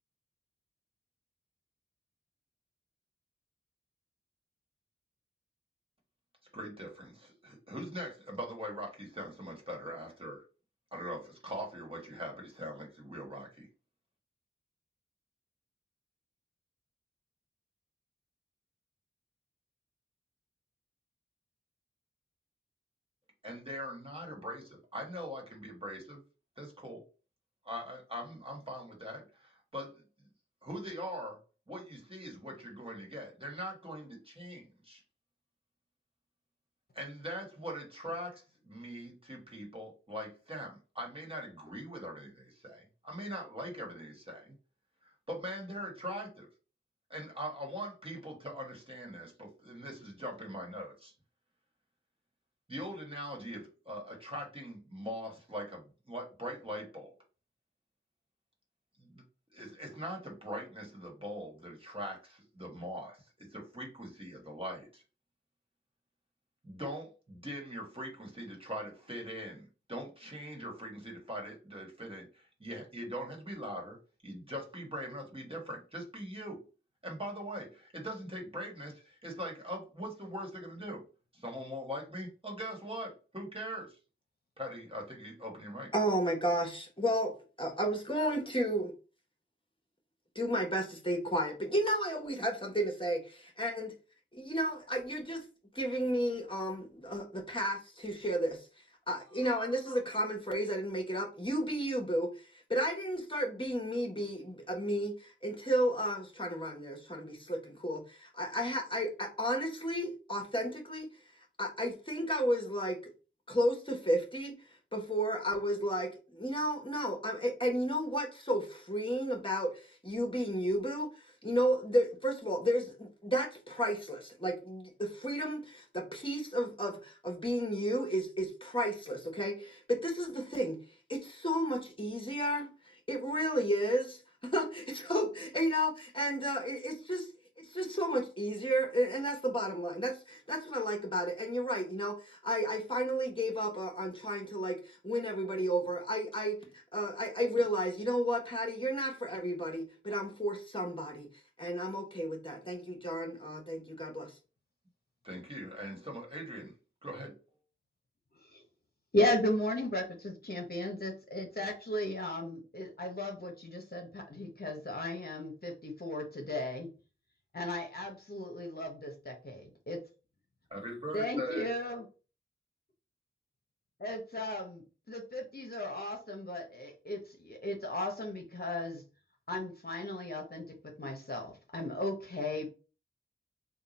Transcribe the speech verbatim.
It's a great difference. Who's next? And by the way, Rocky sounds so much better after, I don't know if it's coffee or what you have, but you sound like the real Rocky. And they're not abrasive. I know I can be abrasive. That's cool. I, I, I'm I'm fine with that. But who they are, what you see is what you're going to get. They're not going to change. And that's what attracts me to people like them. I may not agree with everything they say. I may not like everything they say. But man, they're attractive. And I, I want people to understand this, but, and this is jumping my notes. The old analogy of uh, attracting moths like a like bright light bulb. It's, it's not the brightness of the bulb that attracts the moth. It's the frequency of the light. Don't dim your frequency to try to fit in. Don't change your frequency to, fight it, to fit in. You, you don't have to be louder. You just be brave enough to be different. Just be you. And by the way, it doesn't take braveness. It's like, oh, what's the worst they're going to do? Someone won't like me? Well, guess what? Who cares? Patty, I think you open your mic. Oh, my gosh. Well, I was going to do my best to stay quiet. But you know I always have something to say. And, you know, you're just giving me um uh, the pass to share this. Uh, you know, and this is a common phrase. I didn't make it up. You be you, boo. But I didn't start being me, be uh, me until uh, I was trying to rhyme there. I was trying to be slick and cool. I, I, ha- I, I honestly, authentically, I, I think I was like close to fifty before I was like, you know, no. I'm, and you know what's so freeing about you being you, boo? You know, there, first of all, there's that's priceless. Like the freedom, the peace of, of, of being you is, is priceless, okay? But this is the thing. It's so much easier. It really is. So, you know, and uh, it, it's just it's just so much easier, and, and that's the bottom line. That's that's what I like about it. And you're right. You know, I, I finally gave up uh, on trying to like win everybody over. I I, uh, I I realized, you know what, Patty, you're not for everybody, but I'm for somebody, and I'm okay with that. Thank you, John. Uh, thank you. God bless. Thank you. And someone, Adrian, go ahead. Yeah, good morning, Breakfast with Champions. It's it's actually, um, it, I love what you just said, Patty, because I am fifty-four today, and I absolutely love this decade. It's Happy birthday. Thank you. It's um the fifties are awesome, but it, it's it's awesome because I'm finally authentic with myself. I'm okay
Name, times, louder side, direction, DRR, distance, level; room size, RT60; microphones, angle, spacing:
voice 1, 6.5-10.4 10.9-13.7 23.4-26.2 26.6-27.0 27.6-30.0 30.6-31.4 31.7-35.0 36.9-44.5 45.0-46.5 47.1-51.1 52.7-57.1 59.0-59.2 59.5-65.0 66.6-76.6 77.0-81.0 81.3-84.0 84.6-85.9 155.2-156.7 157.0-157.4 170.7-171.7, equal, 30° right, 0 dB, 1.5 m, -42 dB
voice 2, 85.9-88.9 90.3-93.9 94.3-95.4 95.7-98.7 99.1-111.1 111.6-113.0 113.5-114.6 114.9-130.8 131.1-137.3 137.6-151.3 151.6-154.3, equal, 25° left, 2 dB, 1.2 m, -33 dB
voice 3, 159.1-166.9 167.5-170.0 171.1-172.0 174.0-179.0 179.5-180.7 181.0-182.7, left 1 dB, 50° left, 3 dB, 0.9 m, -35 dB
3.7 x 2.3 x 4.0 m, 0.34 s
wide cardioid pair, 50°, 20 cm